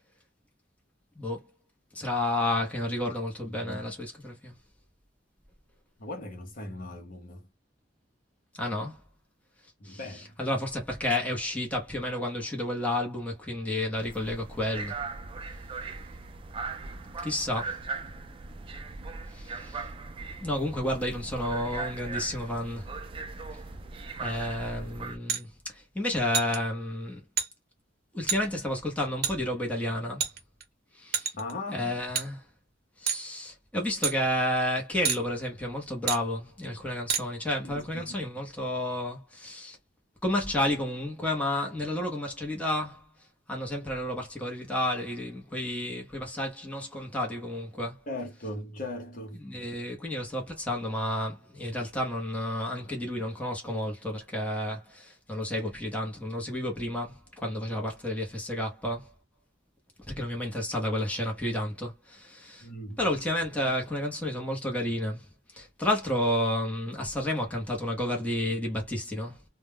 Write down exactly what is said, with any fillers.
Boh, sarà che non ricordo molto bene la sua discografia. Ma guarda che non sta in un album. Ah no? Beh, Allora forse è perché è uscita più o meno quando è uscito quell'album e quindi la ricollego a quello. Chissà. No, comunque guarda, io non sono un grandissimo fan. Ehm, invece, ehm, ultimamente stavo ascoltando un po' di roba italiana. ah, Eh, e ho visto che Chiello, per esempio, è molto bravo in alcune canzoni. Cioè, fa alcune canzoni molto commerciali comunque, ma nella loro commercialità hanno sempre le loro particolarità, i- quei, quei passaggi non scontati comunque. certo, certo. E quindi lo stavo apprezzando, ma in realtà non- anche di lui non conosco molto perché non lo seguo più di tanto, non lo seguivo prima quando faceva parte dell'I F S K, perché non mi è mai interessata quella scena più di tanto. Mm. Però ultimamente alcune canzoni sono molto carine. Tra l'altro mh, a Sanremo ha cantato una cover di, di Battisti, no?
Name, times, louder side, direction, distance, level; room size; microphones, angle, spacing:
voice 1, 1.1-1.5 1.9-4.6 8.5-9.0 9.8-15.0 17.2-17.8 19.3-19.9 20.4-22.9 23.5-23.6 24.2-27.2 28.1-30.3 30.9-31.3 31.7-32.5 33.0-39.8 40.2-48.0 49.3-59.1 60.0-62.7 63.0-69.4, left 1 dB, 10° left, 0.8 m, -31 dB
voice 2, 2.8-3.2 3.4-3.9 6.0-7.5 9.8-10.4 23.6-23.7 31.3-32.0 37.6-38.1 48.1-49.4 62.6-63.0, left 2 dB, 50° left, 0.8 m, -39 dB
sound 1, 14.0-25.2, right 3 dB, 30° right, 0.4 m, -39 dB
sound 2, 25.3-25.4 26.3-26.6 27.4-27.5 28.3-28.4 29.2-29.3 30.2-30.6 31.1-31.5 32.1-32.3 33.1-33.2 34.0-34.1 35.0-35.2 36.1-36.2 37.1-37.2, right 7 dB, 55° right, 0.7 m, -28 dB
2.2 x 2.2 x 3.3 m
head